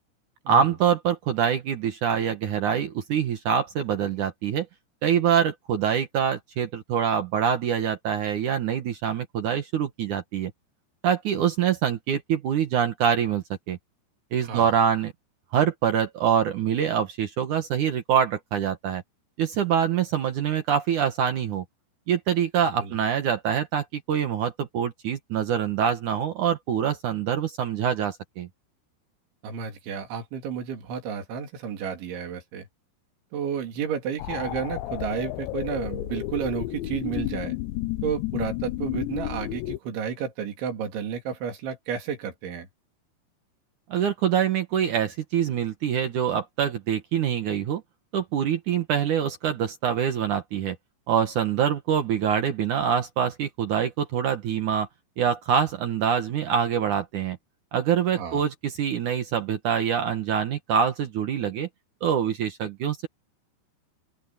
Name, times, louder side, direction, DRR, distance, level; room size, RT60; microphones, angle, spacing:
voice 1, 0.5-4.7 5.0-10.5 11.0-13.8 14.3-15.1 15.5-19.0 19.4-21.6 22.1-28.5 43.9-47.8 48.1-50.8 51.1-54.9 55.2-57.4 57.7-61.7 62.0-63.1, right 8 dB, 65° right, 2.0 m, -25 dB
voice 2, 14.4-14.7 22.8-23.0 29.4-32.7 33.3-37.6 38.0-42.7 58.2-58.4, right 7 dB, 80° right, 5.4 m, -31 dB
sound 1, 34.2-39.8, left 16 dB, 85° left, 3.1 m, -32 dB
open air
omnidirectional pair, 5.2 m